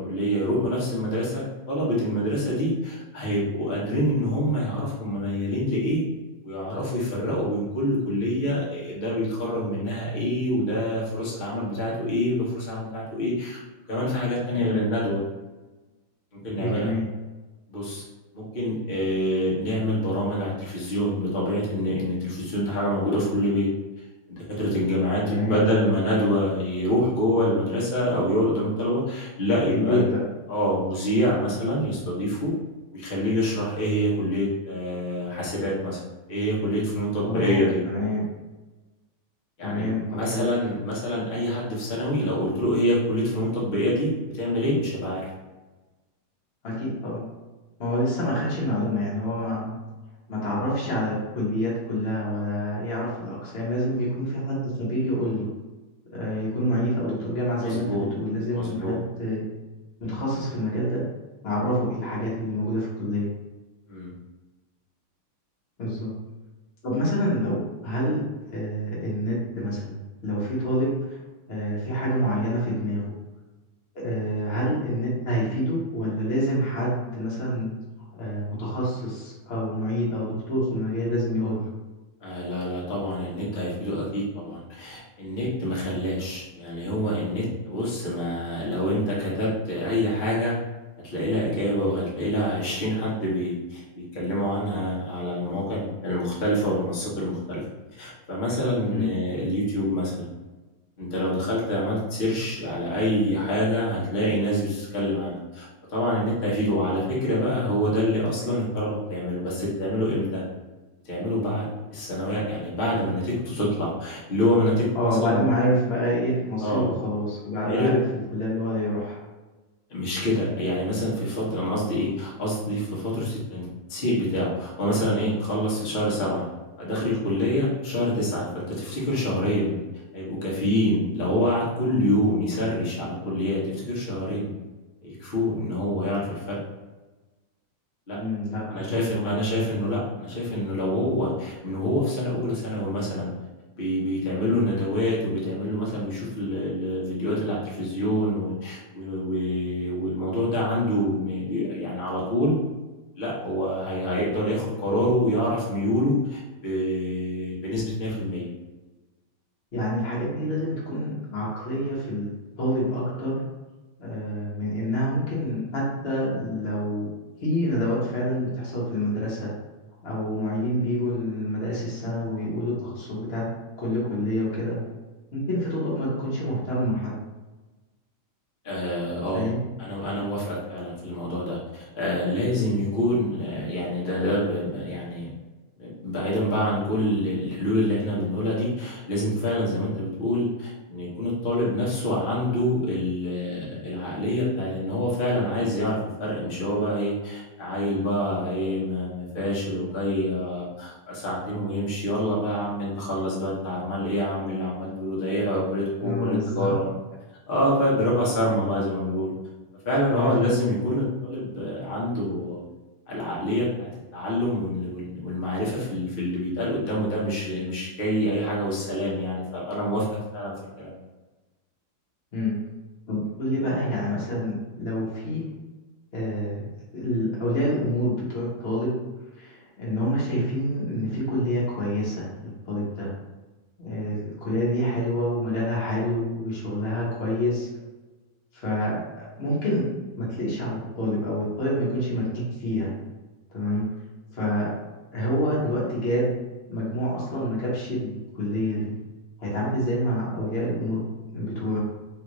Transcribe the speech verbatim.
اللي يروحوا نفس المدرسة، طلبة المدرسة دي هيبقوا قادرين إن هم يعرفوا هم ميّالين لإيه، ويعرفوا يفرّقوا بين كل كُلّية آآ ده بيتخرّج منها إيه، وده فرص العمل بتاعته إيه، وده فرص العمل بتاعته إيه، وكمان في حاجات تانية غير الندوة ممكن إيه نعملها. كمان؟ بُص، ممكن آآ نعمل برامج على التلفزيون بطبيعة إن إن التلفزيون ده حاجة موجودة في كل بيت. دكاترة الجامعات تمام. بدل ما ندوة يروح جوّه المدرسة أو يقعد قدّام الطلبة، لأ في يبقى البيت بقى. آه، مذيع مثلًا يستضيفه ويخلّيه يشرح إيه هي كلية حاسبات مثلًا، إيه هي كلية فنون تطبيقية آه، دي. تمام. يعني تمام، طب حلو. مثلًا، مثلًا أي حد في ثانوي لو قُلت له إيه هي كلية فنون تطبيقية دي بتعمل إيه، مش هيبقى عارف. أكيد طبعًا. هو لسه ما أخدش المعلومة، يعني هو ما ما اتعرّفش على الكليات كلّها ولا يعرف الأقسام، لازم يكون في حد خبير يقول له، آآ يكون معيد أو دكتور جامعة زي ما أنت مضبوط، بتقول، لازم مضبوط. حد متخصص في المجال ده يعرّفه إيه الحاجات اللي موجودة في الكلية. إمم. بالضبط. طب مثلًا لو هل آآ النت مثلًا لو في طالب آآ في حاجة معيّنة في دماغه، آآ هل النت هيفيده والّا لازم حد مثلًا آآ متخصص أو معيد أو دكتور في المجال لازم يقول له؟ آآ لا، لا طبعًا النت هيفيده أكيد طبعًا. النت ما خلّاش، يعني هو النت بُص ما لو أنت كتبت أي حاجة هتلاقي لها إجابة وهتلاقي لها عشرين حد بي بيتكلّموا عنها على المواقع المختلفة والمنصات المختلفة. فمثلًا إمم. اليوتيوب مثلًا، أنت لو دخلت عملت search على أي حاجة هتلاقي ناس بتتكلّم عنها. فطبعًا النت هيفيده، وعلى فكرة بقى هو ده اللي أصلًا الطلبة بتعمله، بس بتعمله إمتى؟ بتعمله بعد الثانوية يعني بعد ما نتيجته تطلع، اللي هو نتيجته آه، بعد مثلًا ما عرف بقى إيه مصيره آه، خلاص، وبعد ما عرف عرف الكلية اللي هو هيروحها. مش كده، يعني مثلًا في فترة أنا قصدي إيه، قصدي في فترة التنسيق بتاعه، هو مثلًا إيه، خلّص في شهر سبعة داخل الكلية في شهر تسعة فأنت تفتكر شهرين هيبقوا كافيين لو هو قعد كل يوم يسرِّش على كليات، تفتكر شهرين هيكفوه إن هو يعرف الفرق؟ لأ، إمم، لأ أنا أكيد شايف إن طبعًا. أنا شايف إنه لأ، أنا شايف إنه لو هو من وهو في سنة أولى ثانوي مثلًا بي بيتعمل له الندوات وبيتعمل له مثلًا بيشوف ال ال الفيديوهات اللي على التلفزيون و و و والموضوع ده عنده م ب يعني على طول، لأ هو هي هيقدر ياخد قراره ويعرف ميوله ب بنسبة مية في المية. يعني الحاجات دي لازم تكون عقلية في الطالب أكتر آآ من إنها ممكن حتى لو في ندوات فعلًا بتحصل في المدرسة أو معيدين بييجوا المدارس الثانوي ويقولوا التخصصات بتاعة كل كلية وكده، ممكن في طلاب ما تكونش مهتمة حتى، آآ آه، فاهم؟ أنا أنا موافقك فعلًا في الموضوع ده، آآ لازم يكون آه، يعني ده ده ب ب يعني بعيدًا بقى عن كل الحلول اللي إحنا بنقولها دي، لازم فعلًا زي ما أنت بتقول إن يكون الطالب نَفْسه عنده ال العقلية بتاعة إن هو فعلًا عايز يعرف الفرق، مش هو بقى إيه، عيّل بقى إيه م م فاشل وجاي آه، ساعتين ويمشي، يالّا بقى يا عم أنت خلّص بقى أنت عمّال إيه يا عم اللي عمّال تقوله ده، إيه كلية حقوق، آه كلية بالضبط. تجارة. آه بقى اضربها صارمة بقى زي ما بيقولوا. ففعلًا آه، آه. لازم يكون الطالب عنده العقلية بتاعة التعلُّم وال وال والمعرفة في ال في اللي بيتقال قدّامه ده، مش مش جاي أي حاجة والسلام يعني، فأنا موافقك فعلًا في الكلام ده. إمم. طب قُل لي بقى يعني مثلًا لو في آآ ال أولياء الأمور بتوع الطالب إن هُم شايفين إن في كلية كويسة للطالب ده، آآ الكلية دي حلوة ومجالها حلو وشغلها كويس، فممكن ما تليقش على الطالب أو الطالب ما يكونش مرتاح فيها، تمام؟ فهو دلوقتي جاب مجموع أصلًا ما جابش الكلية دي، هيتعامل إزاي مع أولياء الأمور بتوعه؟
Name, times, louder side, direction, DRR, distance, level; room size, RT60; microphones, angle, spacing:
voice 1, 0.0-6.0 6.4-13.6 13.9-15.2 16.4-16.9 17.7-18.0 18.3-23.7 24.3-30.0 30.5-32.5 32.9-36.0 36.3-37.8 39.6-45.3 57.6-58.0 58.5-59.0 63.9-64.1 82.2-90.5 91.0-97.6 98.0-100.3 101.0-110.4 111.1-115.4 116.6-116.9 117.6-117.9 119.9-126.5 126.8-129.8 130.1-134.5 135.0-136.6 138.1-138.2 138.7-143.3 143.7-152.6 153.2-158.5 178.6-179.5 179.8-185.3 185.8-206.9 207.5-209.3 209.8-212.6 213.1-221.0, left 1 dB, 60° left, -6 dB, 0.5 m, -26 dB
voice 2, 16.5-17.0 25.2-25.6 29.7-30.2 37.2-38.2 39.6-40.5 46.6-47.2 47.8-49.7 50.3-55.5 56.1-59.4 60.0-61.0 61.4-63.3 65.8-66.1 66.8-68.2 68.5-71.2 71.5-73.1 73.9-77.7 78.1-81.6 98.9-99.1 114.9-119.2 138.1-139.4 159.7-163.4 164.0-167.1 167.4-169.5 170.0-173.5 173.8-174.8 175.3-177.1 179.3-179.6 206.0-206.7 210.1-210.5 222.3-222.5 223.1-225.5 226.1-226.7 226.9-228.9 229.4-233.1 233.8-237.7 238.5-239.9 240.1-242.9 243.5-243.9 244.3-244.7 245.1-246.3 246.7-249.0 249.4-251.8, equal, 45° left, -7 dB, 0.9 m, -27 dB
3.5 x 2.4 x 3.0 m, 1.2 s
omnidirectional pair, 2.2 m